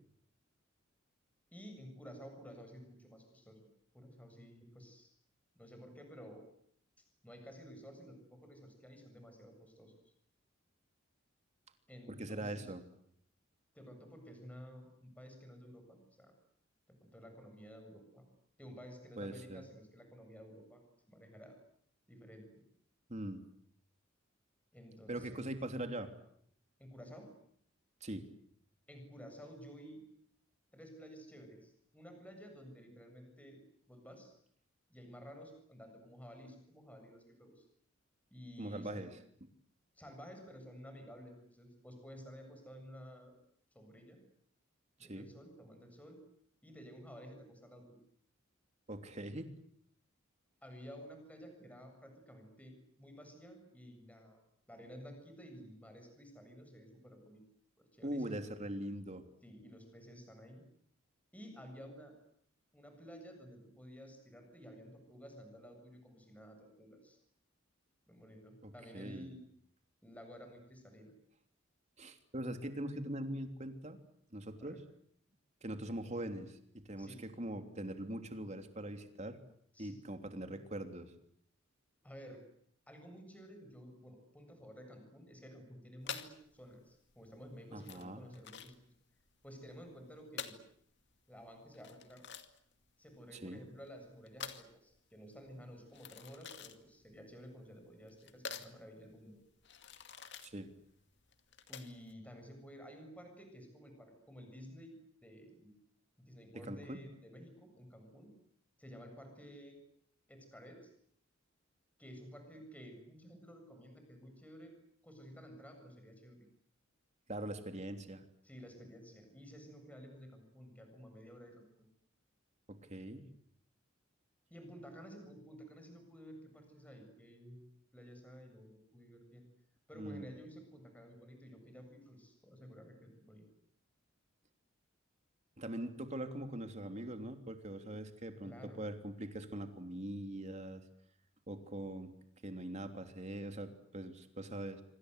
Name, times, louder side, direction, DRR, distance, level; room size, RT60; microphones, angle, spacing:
voice 1, 1.5-3.6 3.9-5.1 5.5-6.5 7.0-9.9 11.9-12.7 13.7-16.3 16.9-18.3 18.6-21.6 22.1-22.6 24.7-25.5 26.8-27.3 28.9-30.0 30.7-33.6 33.9-34.3 34.9-37.6 38.3-39.1 39.9-43.3 43.7-44.2 45.0-46.2 46.6-48.0 50.6-54.4 54.7-57.4 57.9-58.4 59.4-60.6 61.3-62.2 62.7-67.2 68.1-69.4 70.0-71.1 74.6-74.8 76.0-76.1 77.0-77.2 79.7-80.1 82.0-82.5 82.9-88.9 89.4-90.6 91.3-92.2 93.0-99.4 101.7-104.9 105.2-105.7 106.2-108.3 108.8-109.8 110.3-110.9 112.0-114.7 115.0-116.5 118.4-121.9 124.5-127.7 127.9-129.4 129.9-133.4 138.4-138.9, equal, 5° left, 5 dB, 7.6 m, -53 dB
voice 2, 12.1-12.8 19.2-19.6 23.1-23.4 25.1-26.1 28.0-28.3 38.6-39.1 45.1-45.3 48.9-49.5 58.0-59.3 68.6-69.3 72.0-74.0 74.3-74.8 75.6-79.4 79.8-81.1 87.7-88.2 93.3-93.6 100.4-100.7 106.5-107.0 117.3-118.2 122.7-123.3 129.9-130.3 135.6-140.8 141.5-142.1 142.4-144.8, right 1 dB, 35° right, 6 dB, 3.2 m, -42 dB
sound 1, 86.0-102.1, left 7 dB, 60° left, 2.3 m, -49 dB
26.5 x 26.0 x 8.3 m, 0.67 s
head